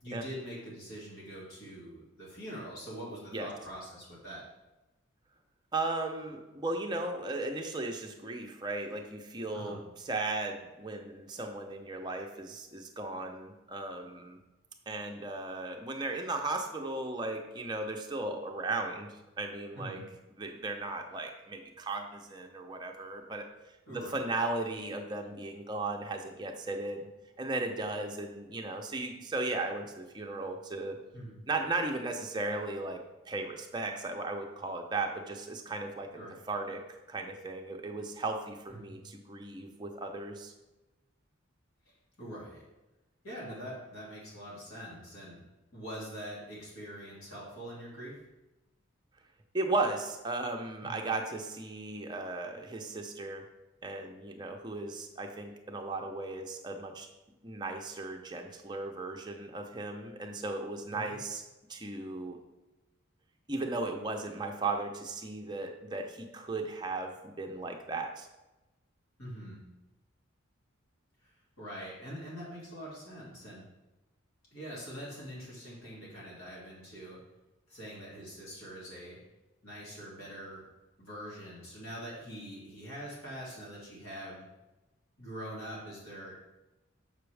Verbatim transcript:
You And did make the decision to go to the funeral, so what was the thought yes. process with that? Um, well, you know, uh, initially it's just grief, right? Like you Uh-huh. feel sad when someone in your life is is gone. Um, and uh, when they're in the hospital, like, you know, they're still around. I mean, Mhm. like they, they're not like maybe cognizant or whatever, but the Right. finality of them being gone hasn't yet set in. And then it does, and you know, so you, so yeah, I went to the funeral to Mhm. not not even necessarily like pay respects. I, I would call it that, but just as kind of like a Sure. cathartic kind of thing. It, it was healthy for me Mhm. to grieve with others. Right. Yeah, no, that that makes a lot of sense, and was that experience helpful in your grief? It was. Um, I Mhm. got to see uh, his sister, and you know, who is, I think, in a lot of ways, a much nicer, gentler version of him. And so it was Mhm. nice to, even though it wasn't my father, to see that that he could have been like that. Mhm. Right, and and that makes a lot of sense, and yeah, so that's an interesting thing to kinda dive into, saying that his sister is a nicer, better version. So now that he he has passed, now that you have grown up, is there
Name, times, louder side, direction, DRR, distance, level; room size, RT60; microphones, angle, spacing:
voice 1, 0.0-4.5 9.5-9.8 19.7-20.1 23.9-24.1 31.1-31.4 36.2-36.4 38.7-39.0 42.2-42.6 43.2-45.4 45.7-48.2 50.8-51.0 60.9-61.2 69.2-69.7 71.2-73.7 74.5-77.3 77.7-79.2 79.6-80.6 81.0-84.5 85.2-86.4, equal, 80° left, -7 dB, 2.5 m, -44 dB
voice 2, 5.7-14.4 14.9-19.1 19.4-20.0 20.3-23.5 23.9-27.1 27.4-31.0 31.5-33.0 33.3-36.1 36.5-36.8 37.1-40.5 49.5-53.4 53.8-57.1 57.4-61.4 61.7-62.4 63.5-68.3, right 2 dB, 20° right, 2 dB, 0.7 m, -36 dB
6.9 x 5.9 x 3.4 m, 1.0 s
head